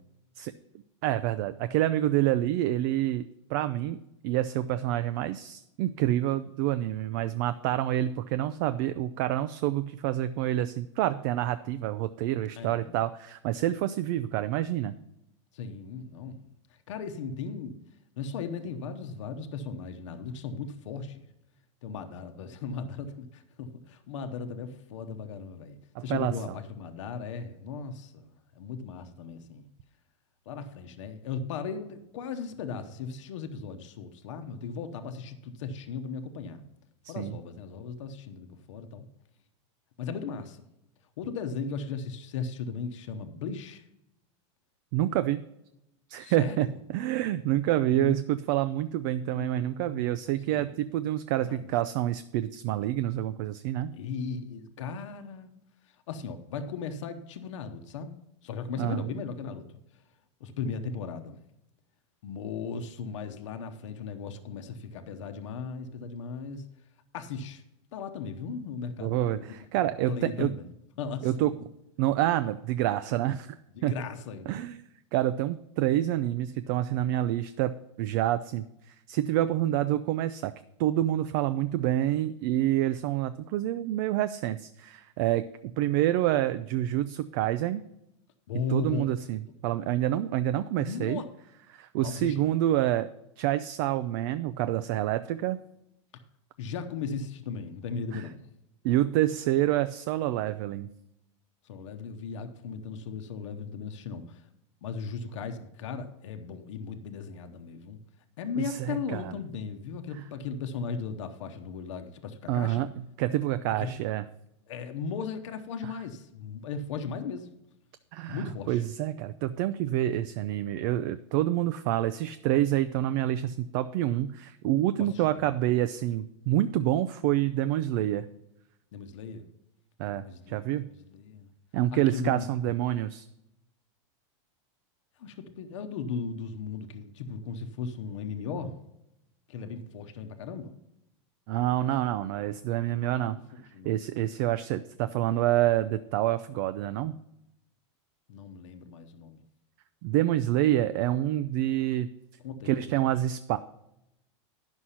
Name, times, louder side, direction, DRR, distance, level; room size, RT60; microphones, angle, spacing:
voice 1, 1.0-3.2 3.5-14.9 26.0-26.3 37.0-37.4 44.9-45.4 46.1-53.9 58.8-59.1 69.0-70.6 71.2-71.5 72.0-73.5 73.8-73.9 74.5-74.8 75.1-80.5 80.8-87.8 88.7-91.2 91.7-93.1 93.4-95.6 98.1-98.3 98.8-100.9 108.6-109.3 112.5-114.2 115.8-115.9 118.1-128.3 130.0-130.9 131.7-133.3 141.5-143.4 143.8-147.2 150.0-152.1 152.6-153.6, right 13 dB, 45° right, 12 dB, 0.4 m, -27 dB
voice 2, 12.6-12.9 15.5-16.4 16.9-17.8 18.2-21.2 21.8-25.8 26.0-28.2 28.6-29.6 30.5-36.6 37.1-39.0 40.0-40.6 41.2-43.8 46.2-46.7 47.9-48.2 49.2-50.2 50.5-50.7 51.4-51.7 53.9-55.5 56.1-58.1 58.4-59.7 60.4-61.4 62.2-66.6 67.1-67.6 67.9-69.4 70.1-70.7 71.0-71.5 73.7-74.6 88.5-89.1 90.8-91.2 92.0-92.4 96.6-98.4 101.7-104.4 104.8-108.0 108.4-112.8 113.8-113.9 114.7-117.5 118.3-118.8 125.0-125.1 125.3-125.5 128.9-129.4 130.1-131.5 131.9-132.7 135.2-138.8 139.5-140.7 142.8-143.0 143.7-143.9 148.3-149.4 152.4-152.9, left 5 dB, 80° left, 6 dB, 1.0 m, -37 dB
9.9 x 6.2 x 5.6 m, 0.84 s
supercardioid pair, 160°, 16 cm